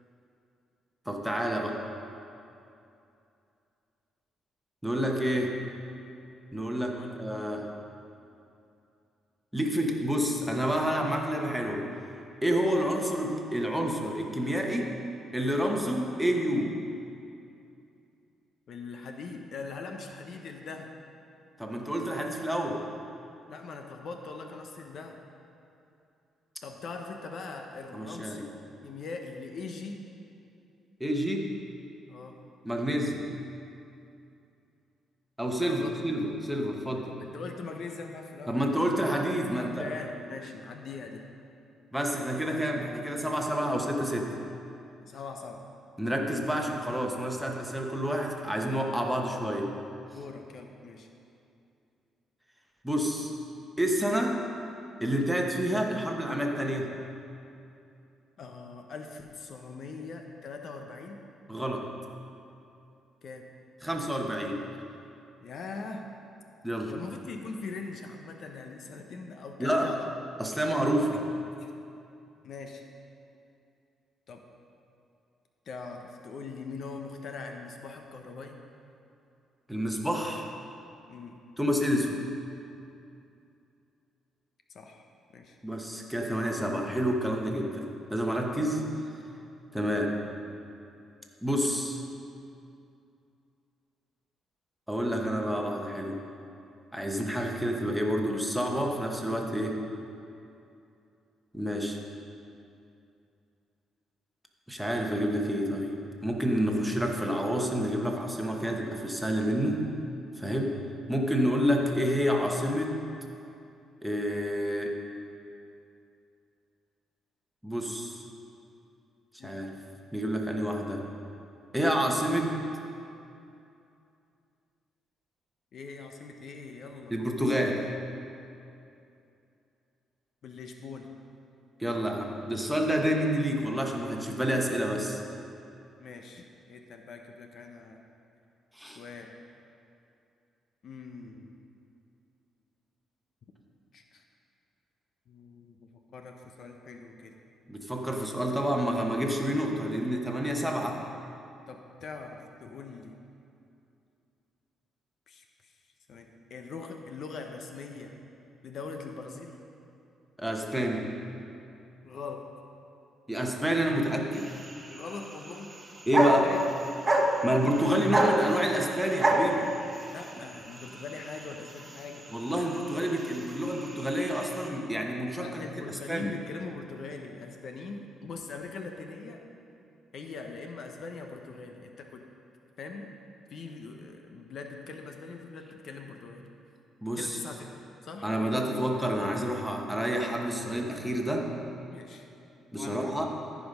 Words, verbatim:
طب تعالى بقى، نقول لك ايه، نقول لك آه ليك في، بص انا بقى هلعب معاك لعبه حلوه. ايه هو العنصر العنصر الكيميائي اللي رمزه اي يو؟ الحديد. لا لا، مش الحديد، الدهب. طب ما انت قلت الحديث في الاول. لا، ما انا اتلخبطت والله، كان قصدي الدهب. طب تعرف انت بقى همشيها الرمز لك. الكيميائي لاي جي؟ اي جي؟ اه. مغنيسيوم او سيلفر، سيلفر سيلفر اتفضل. انت قلت مغنيسيوم بقى في طب ما انت قلت الحديد، ما انت يعني ماشي نعديها دي. بس احنا كده كام؟ احنا كده سبعة سبعة او ستة ستة. سبعة سبعة. نركز بقى عشان خلاص ناقص تلات اسئله كل واحد، عايزين نوقع بعض شويه. دورك يلا ماشي. بص، ايه السنه اللي انتهت فيها الحرب العالميه الثانيه؟ آه ألف وتسعمية وتلاتة وأربعين. غلط. كام؟ خمسة وأربعين. ياه. يلا. المفروض يكون في رينج عامة، يعني سنتين او ثلاثة. لا اصل هي معروفة. ماشي. طب تعرف تقول لي مين هو مخترع المصباح الكهربائي؟ المصباح؟ مم. توماس اديسون. صح ماشي. بس كده ثمانية سبعة، حلو الكلام ده جدا، لازم اركز. تمام. بص اقول لك انا بقى واحده حلوه، عايزين حاجه كده تبقى ايه برضو مش صعبه في نفس الوقت ايه. ماشي. مش عارف اجيب لك ايه. طيب ممكن نخش لك في العواصم، نجيب لك عاصمه كده تبقى في السهل منه، فاهم؟ ممكن نقول لك ايه هي عاصمه إيه. بص مش عارف نجيب لك انهي واحده. ايه هي عاصمه ايه هي عاصمة ايه؟ يلا. البرتغال. باللشبونة. يلا يا عم، ده السؤال ده دايما مني ليك والله، عشان ما كانش في بالي اسئله بس. ماشي. اتقل بقى اجيب لك انا سؤال. امم بفكرك في سؤال حلو كده. بتفكر في سؤال طبعا ما ما اجيبش بيه نقطه لان ثمانية سبعة. طب تعرف تقول لي اللغه اللغه الرسميه لدوله البرازيل؟ اسباني. غلط. يا اسباني انا متاكد. غلط والله. ايه بقى؟ ما البرتغالي نوع من انواع الاسباني يا حبيبي. لا البرتغالي حاجه والاسباني حاجه. والله البرتغالي بيتكلم اللغه البرتغاليه اصلا يعني منشقه من الاسباني. بيتكلموا برتغالي. الاسبانيين بص، امريكا اللاتينيه هي يا اما اسبانيا يا برتغالي. انت كنت فاهم؟ في بلاد بتتكلم اسباني وفي بلاد بتتكلم برتغالي. بص انا بدات اتوتر، انا عايز اروح اريح قبل السؤال الاخير ده. ماشي. بصراحه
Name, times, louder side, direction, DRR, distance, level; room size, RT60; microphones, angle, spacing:
voice 1, 1.1-1.8 4.8-5.5 6.5-7.7 9.5-11.9 12.4-14.9 15.3-16.7 21.6-22.8 27.9-28.4 31.0-31.5 32.6-33.3 35.4-37.2 38.5-39.9 41.9-44.3 46.0-49.7 52.8-53.3 53.8-54.4 55.0-56.9 61.5-61.8 63.8-64.6 66.6-66.9 69.6-69.9 70.4-71.2 79.7-80.5 81.6-82.2 85.6-88.8 89.7-90.1 91.4-92.0 94.9-96.2 96.9-99.8 101.5-102.0 104.7-106.0 106.2-109.8 110.4-110.8 111.1-113.0 114.0-114.9 117.6-118.2 119.4-119.7 120.1-121.1 121.7-122.5 127.1-127.8 131.8-135.2 138.8-139.0 147.7-151.0 160.4-161.1 163.3-164.5 166.1-166.5 167.4-169.7 172.3-175.6 176.1-176.3 187.0-187.4 188.2-191.5 192.7-193.3, equal, 5° right, 1 dB, 1.2 m, -29 dB
voice 2, 18.7-20.9 23.5-25.2 26.6-28.5 28.8-30.1 32.1-32.4 35.6-35.9 37.2-38.6 39.5-41.2 45.0-45.6 46.5-46.6 50.1-51.1 58.4-61.2 63.2-63.5 65.4-66.1 66.9-70.1 71.6-71.7 72.4-72.8 74.3-74.4 75.7-78.6 81.1-81.4 84.7-85.1 85.3-85.6 119.4-119.5 122.5-122.8 125.7-127.1 130.4-131.1 136.0-138.0 138.9-139.3 140.8-141.5 143.9-144.2 145.3-147.4 151.7-153.2 155.3-155.7 156.1-158.1 158.6-159.5 162.0-162.5 164.9-165.8 166.1-166.6 170.1-172.3 175.3-179.4 180.1-182.2 182.8-183.1 183.5-186.5 187.2-187.7 188.0-188.3 191.9-192.3 192.8-193.2, left 4 dB, 60° left, 4 dB, 0.8 m, -42 dB
sound 1, 164.3-174.7, right 1 dB, 20° right, 1.2 m, -31 dB
14.0 x 5.1 x 5.4 m, 2.6 s
cardioid pair, 90°, 0 cm